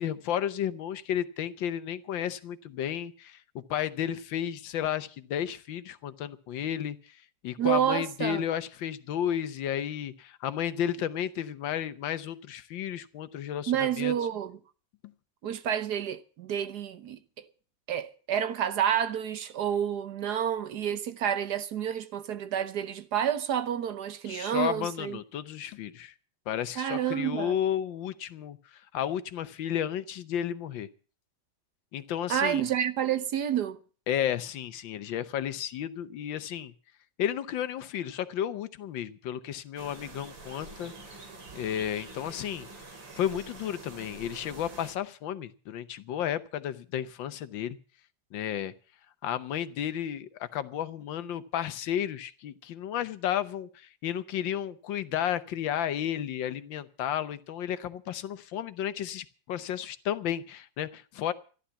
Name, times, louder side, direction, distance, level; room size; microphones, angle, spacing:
voice 1, 0.0-14.1 24.2-26.1 26.5-30.9 31.9-32.7 34.1-36.7 37.2-40.9 41.5-42.7 43.2-47.8 48.3-48.7 49.2-61.3, left 10 dB, 85° left, 1.7 m, -33 dB
voice 2, 7.6-8.4 13.7-14.6 15.4-17.5 17.9-25.2 26.8-27.5 32.3-33.8, right 9 dB, 65° right, 1.5 m, -29 dB
sound 1, 39.8-44.9, right 3 dB, 85° right, 3.7 m, -46 dB
14.5 x 11.5 x 7.0 m
omnidirectional pair, 2.0 m